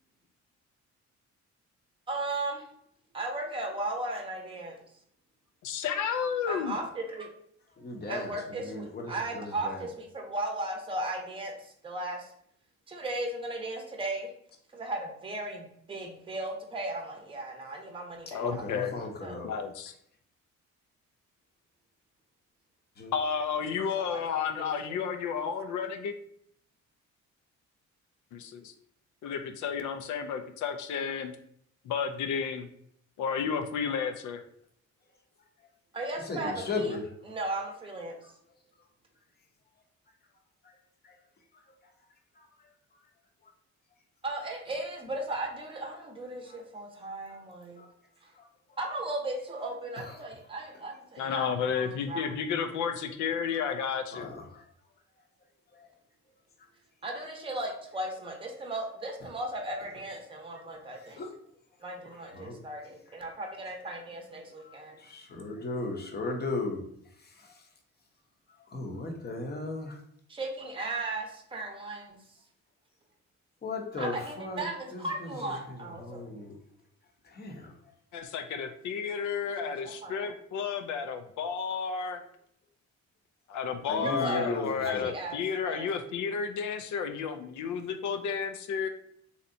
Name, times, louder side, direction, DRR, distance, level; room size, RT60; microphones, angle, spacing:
voice 1, 2.1-2.6 3.1-4.8 6.5-7.3 8.1-12.3 12.9-14.3 14.7-19.3 24.0-24.1 24.6-25.1 35.9-37.0 37.2-38.1 44.2-47.8 48.2-48.3 48.8-52.3 57.0-61.2 61.8-65.0 70.3-72.2 74.0-76.4 79.6-80.3 84.0-84.5 84.8-85.4 85.7-85.9, right 2 dB, 15° right, 2 dB, 0.7 m, -36 dB
voice 2, 5.6-6.8 18.3-19.0 19.4-19.9 23.1-26.1 28.3-28.7 29.2-31.3 31.8-32.7 33.2-34.4 51.2-54.3 78.1-82.2 83.5-88.9, left 6 dB, 80° left, 7 dB, 0.5 m, -32 dB
voice 3, 7.8-8.3 8.7-9.8 18.4-19.5 23.0-23.1 36.3-37.0 47.7-47.9 54.1-54.6 55.8-55.9 61.2-61.3 62.3-62.6 65.0-66.8 68.7-70.0 73.6-74.7 74.9-75.0 76.0-76.5 77.3-77.7 83.9-85.1, left 3 dB, 35° left, 2 dB, 0.7 m, -35 dB
3.1 x 2.8 x 2.5 m, 0.68 s
cardioid pair, 90°, 30 cm